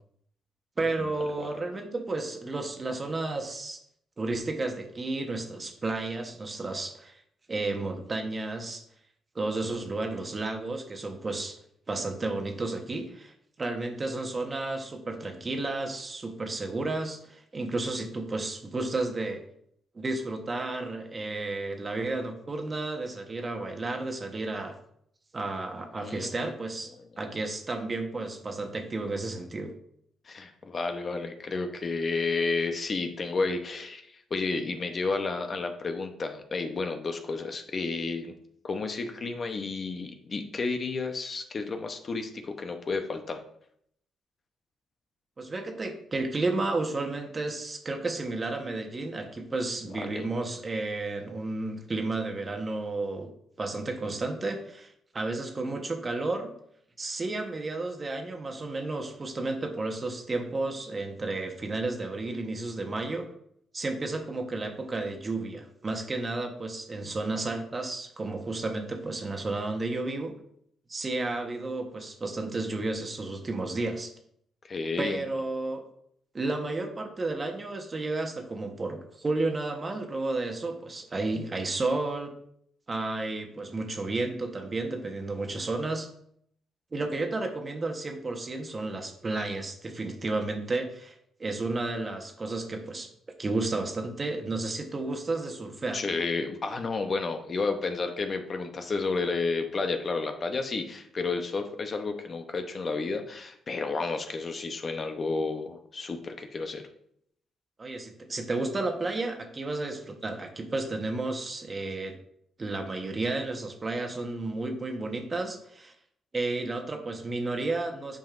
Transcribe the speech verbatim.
Pero realmente, pues, los, las zonas turísticas de aquí, nuestras playas, nuestras eh, montañas, todos esos lugares, los lagos, que son pues bastante bonitos aquí, realmente son zonas súper tranquilas, súper seguras. Incluso si tú pues gustas de disfrutar eh, la vida nocturna, de salir a bailar, de salir a, a, a fiestear, pues aquí es también pues bastante activo en ese sentido. Vale, vale, creo que sí, tengo ahí. Oye, y me lleva a la, a la pregunta, eh, bueno, dos cosas. Eh, ¿cómo es el clima y, di- qué dirías que es lo más turístico que no puede faltar? Pues fíjate que el clima usualmente es, creo que similar a Medellín. Aquí pues Vale, vivimos en un clima de verano bastante constante, a veces con mucho calor. Sí, a mediados de año, más o menos justamente por estos tiempos, entre finales de abril, inicios de mayo, se empieza como que la época de lluvia. Más que nada pues en zonas altas, como justamente pues en la zona donde yo vivo, sí ha habido pues bastantes lluvias estos últimos días, ok, pero la mayor parte del año esto llega hasta como por julio nada más. Luego de eso, pues hay, hay sol, hay pues mucho viento también, dependiendo de muchas zonas. Y lo que yo te recomiendo al cien por ciento son las playas. Definitivamente es una de las cosas que pues aquí gusta bastante. No sé si tú gustas de surfear. sí. Ah, no, bueno, iba a pensar que me preguntaste sobre la playa. Claro, la playa sí, pero el surf es algo que nunca he hecho en la vida. Pero vamos, que eso sí suena algo súper que quiero hacer. Oye, si te, si te gusta la playa, aquí vas a disfrutar. Aquí pues tenemos, eh, la mayoría de nuestras playas son muy, muy bonitas. Eh, y la otra, pues minoría, no es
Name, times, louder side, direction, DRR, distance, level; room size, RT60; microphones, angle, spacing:
voice 1, 0.8-3.8 4.2-7.1 7.5-8.8 9.3-11.6 11.9-13.3 13.6-19.4 19.9-24.8 25.3-26.9 27.2-29.7 45.4-53.3 53.6-54.9 55.1-56.5 57.0-63.3 63.7-70.3 70.9-74.1 75.0-75.8 76.3-82.3 82.9-86.1 86.9-93.1 93.4-96.0 107.8-112.2 112.6-115.9 116.3-118.2, right 2 dB, 30° right, 4 dB, 1.1 m, -32 dB
voice 2, 26.0-26.5 30.3-38.3 38.6-43.4 50.0-50.3 74.6-75.2 95.9-106.8, left 4 dB, 40° left, 6 dB, 0.8 m, -31 dB
8.9 x 5.2 x 2.5 m, 0.68 s
cardioid pair, 90°, 0 cm